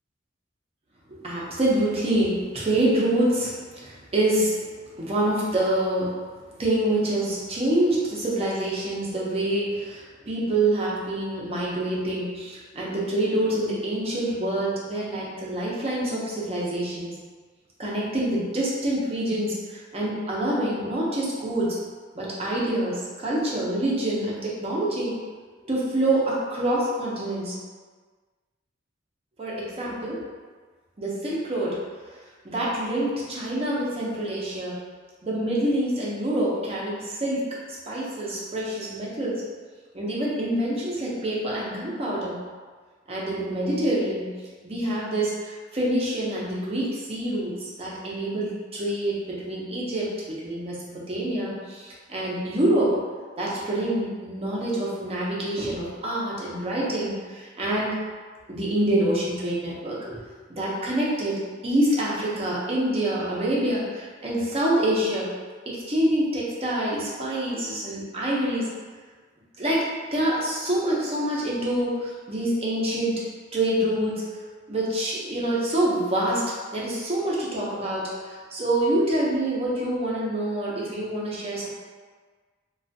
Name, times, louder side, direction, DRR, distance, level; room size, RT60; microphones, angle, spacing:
voice 1, 1.1-4.5 5.0-6.1 6.6-17.1 17.8-21.8 22.1-25.1 25.6-27.6 29.4-30.2 31.0-31.8 32.4-34.8 35.2-37.4 37.9-39.4 39.9-42.4 43.1-44.3 44.6-50.1 50.4-53.0 53.4-58.0 58.5-60.2 60.5-61.3 61.6-65.3 65.7-68.7 69.6-73.2 73.5-74.2 74.7-81.7, right 1 dB, 35° right, -5 dB, 0.7 m, -26 dB
3.2 x 2.4 x 2.7 m, 1.5 s
head